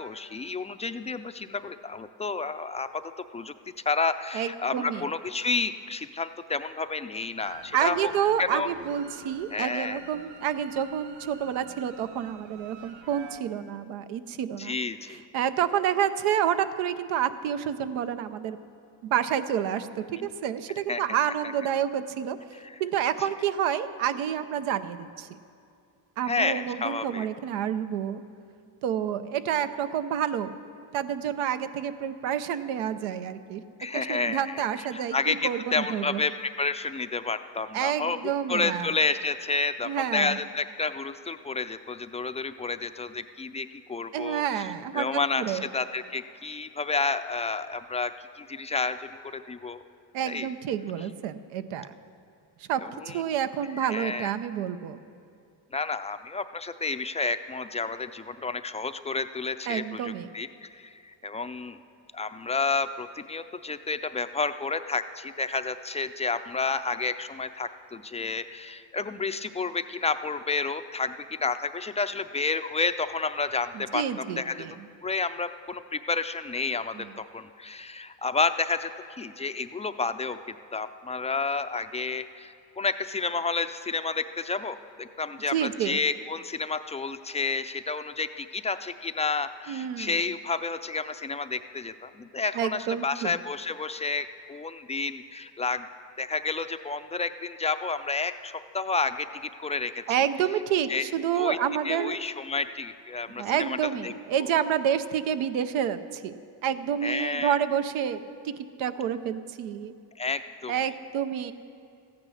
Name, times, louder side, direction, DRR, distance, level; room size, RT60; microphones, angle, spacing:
voice 1, 0.0-3.5 3.9-8.1 8.4-8.7 9.5-10.0 14.6-15.2 20.2-20.3 20.9-21.0 22.5-22.8 23.2-23.3 26.2-27.3 33.8-44.7 44.9-49.8 50.2-50.5 52.8-53.2 53.8-54.3 55.7-61.8 62.1-74.7 75.0-95.9 96.2-100.2 100.9-101.1 101.3-101.6 101.8-103.8 104.0-104.1 104.4-104.5 107.0-107.6 110.2-110.9, left 4 dB, 15° left, 10 dB, 0.3 m, -30 dB
voice 2, 4.3-5.0 7.7-14.7 15.3-18.6 19.0-22.4 22.8-25.3 26.2-28.2 28.8-30.5 30.9-33.6 33.9-36.2 37.7-38.9 39.8-40.4 44.1-45.6 50.1-51.9 52.7-55.0 59.7-60.3 73.7-74.7 77.0-77.1 85.5-86.0 89.7-90.1 92.5-93.3 100.1-102.2 103.4-108.5 108.8-109.9 110.7-111.5, right 9 dB, 90° right, 11 dB, 0.7 m, -29 dB
sound 1, 7.4-13.4, right 6 dB, 70° right, 1.0 m, -47 dB
14.0 x 9.6 x 6.3 m, 2.5 s
cardioid pair, 80°, 46 cm